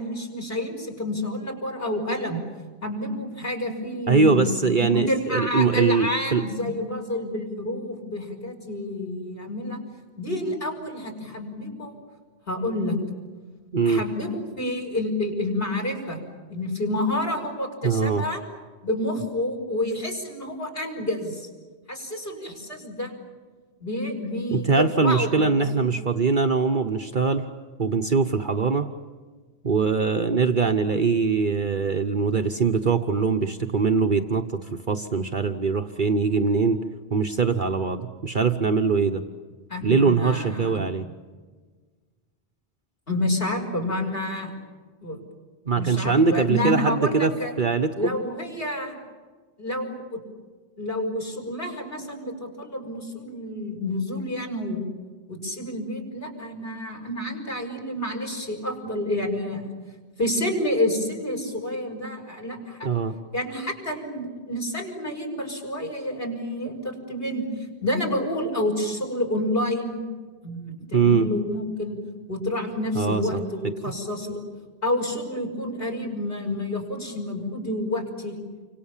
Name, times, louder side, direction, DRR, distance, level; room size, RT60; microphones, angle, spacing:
voice 1, 0.0-2.4 2.8-4.4 4.8-9.8 10.2-11.9 12.5-13.0 13.9-16.2 16.5-18.4 18.8-21.5 21.9-23.1 23.8-25.5 25.8-25.9 39.7-40.8 43.1-44.5 45.0-45.2 45.7-47.5 48.0-49.0 49.6-50.2 50.8-54.9 55.3-59.6 60.2-63.0 63.3-70.0 70.4-72.0 72.3-74.4 74.8-78.4, left 1 dB, 60° left, 1 dB, 6.2 m, -29 dB
voice 2, 4.1-6.4 13.7-14.0 17.8-18.2 24.5-27.5 27.8-28.9 29.6-36.8 37.1-39.2 39.8-41.1 45.7-47.3 47.6-48.1 62.8-63.1 70.9-71.3 72.9-73.2, right 4 dB, 50° right, 4 dB, 1.2 m, -22 dB
29.5 x 26.5 x 7.4 m, 1.4 s
omnidirectional pair, 1.1 m